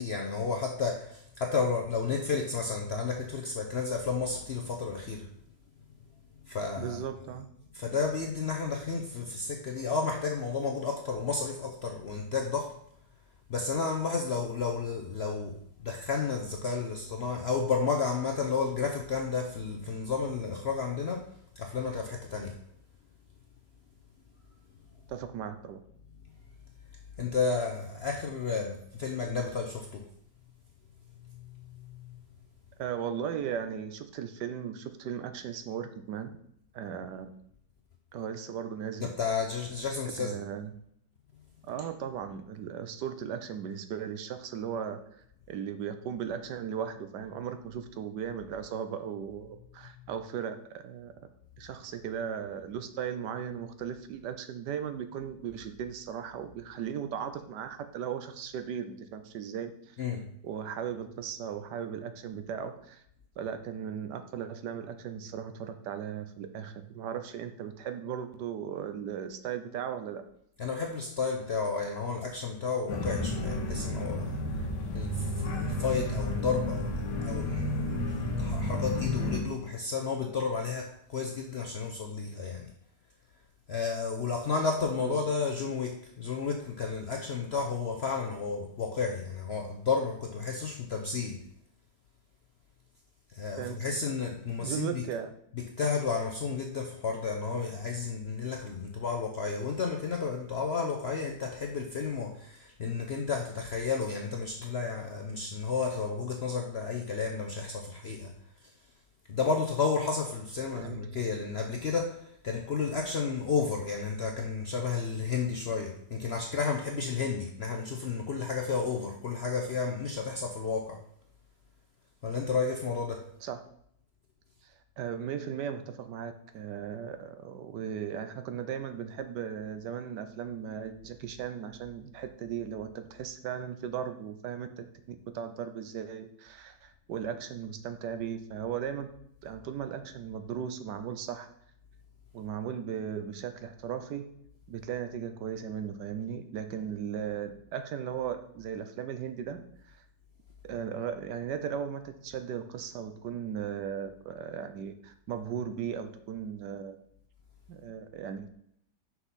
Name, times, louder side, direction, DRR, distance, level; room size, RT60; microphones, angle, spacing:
voice 1, 0.0-5.3 6.5-7.0 7.3-7.4 7.7-12.8 13.5-22.6 27.2-30.1 39.0-40.4 60.0-60.3 70.6-74.7 74.9-82.7 83.7-91.4 93.3-95.1 95.5-108.3 109.3-121.0 122.2-123.3, left 5 dB, 65° left, 2 dB, 0.6 m, -32 dB
voice 2, 6.8-7.5 25.1-25.8 32.8-36.4 36.7-37.3 38.1-39.1 40.2-40.7 41.7-51.1 51.6-60.0 60.4-63.0 63.4-70.2 85.0-85.2 93.6-93.8 94.6-95.3 110.8-111.0 123.4-123.6 124.6-134.7 135.1-139.1 139.4-141.5 142.3-144.3 144.7-149.6 149.8-150.0 150.6-157.0 157.7-158.5, right 8 dB, 85° right, 9 dB, 1.3 m, -37 dB
sound 1, 72.9-79.4, left 1 dB, 80° left, 1.6 m, -32 dB
5.8 x 5.7 x 4.0 m, 0.70 s
omnidirectional pair, 1.8 m